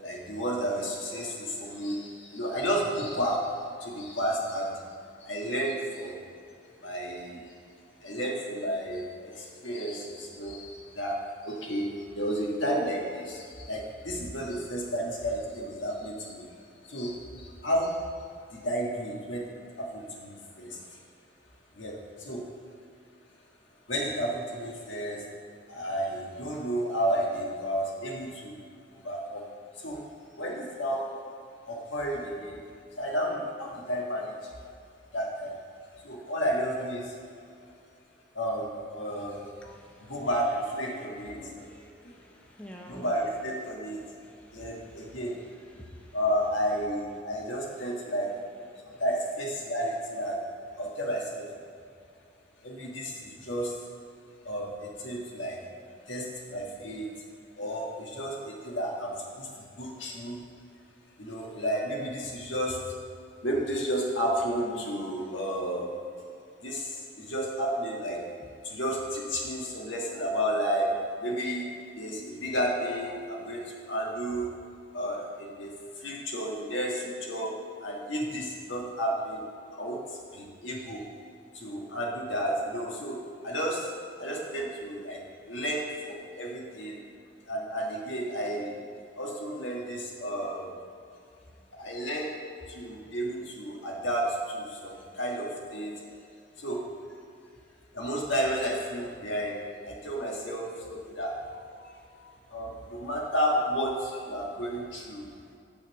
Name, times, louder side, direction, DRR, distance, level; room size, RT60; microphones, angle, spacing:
voice 1, 0.0-4.8 5.2-6.2 6.8-7.4 8.0-16.5 16.9-18.1 18.5-19.5 19.8-21.0 21.7-22.4 23.9-25.2 25.7-28.6 28.9-29.4 29.8-30.0 30.4-31.1 31.7-32.6 33.0-34.5 35.1-35.6 36.0-37.1 38.3-39.5 40.0-42.1 42.8-44.0 44.5-45.4 46.1-48.4 49.0-50.4 50.7-51.5 52.6-53.7 54.4-55.6 56.1-57.2 57.6-60.4 61.2-62.8 63.4-65.9 66.6-68.2 68.6-74.5 74.9-75.7 76.0-79.4 79.7-81.0 81.5-83.9 84.2-87.0 87.5-88.8 89.2-90.7 91.7-92.3 92.7-96.0 96.6-96.9 97.9-105.3, equal, 75° left, -1 dB, 1.6 m, -32 dB
voice 2, 39.6-40.1 41.1-43.0 44.0-46.2 48.7-49.0 83.1-83.2 85.3-85.4 86.8-87.0 94.8-95.0 95.9-96.2 97.4-97.5 101.8-102.1 104.1-104.3 105.3-105.4, equal, 5° left, -1 dB, 0.6 m, -52 dB
8.8 x 4.4 x 7.0 m, 2.4 s
head